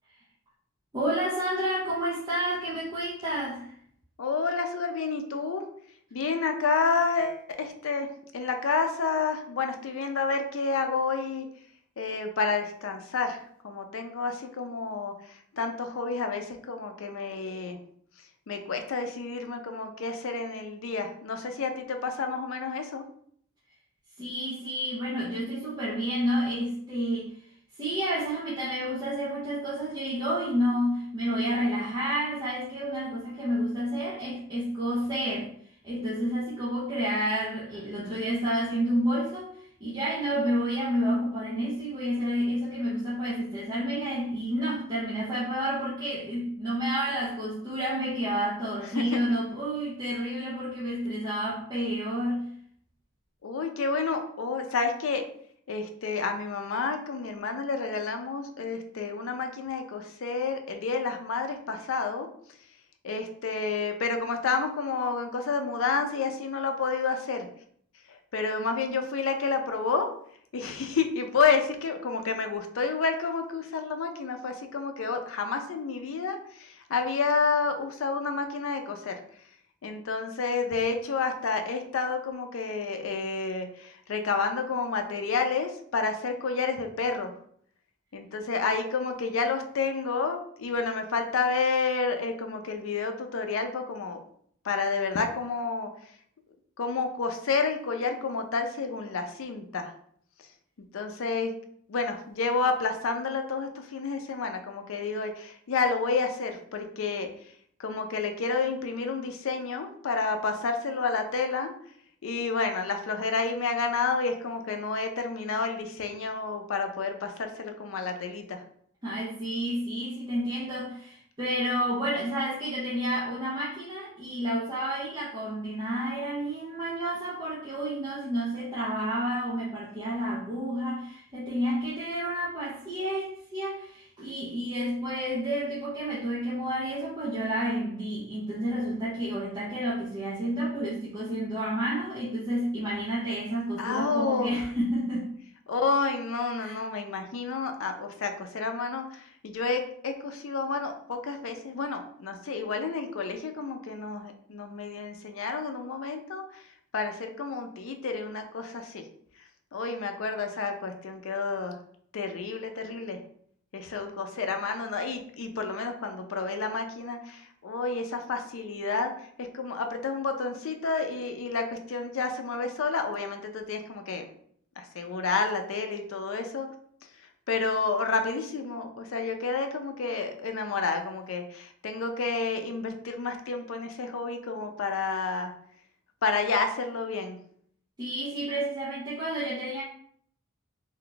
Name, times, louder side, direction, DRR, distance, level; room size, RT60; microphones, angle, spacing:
voice 1, 0.9-3.7 24.2-27.3 27.7-35.5 35.8-52.5 119.0-145.3 146.6-146.8 188.0-189.8, equal, 20° right, -8 dB, 0.5 m, -30 dB
voice 2, 4.2-5.6 6.1-8.1 8.3-11.5 12.0-15.1 15.5-17.8 18.5-23.0 48.9-49.2 53.4-55.2 55.7-62.3 63.0-67.5 68.3-70.1 70.5-79.1 79.8-87.3 88.1-94.2 94.6-95.9 96.8-99.9 100.9-101.5 101.9-107.3 107.8-111.7 112.2-118.6 143.8-144.6 145.7-156.6 156.9-159.0 159.7-161.8 162.1-163.2 163.7-169.1 169.4-174.3 174.8-176.7 177.5-185.5 186.2-187.4, left 4 dB, 80° left, 6 dB, 0.4 m, -30 dB
2.6 x 2.2 x 3.7 m, 0.63 s
head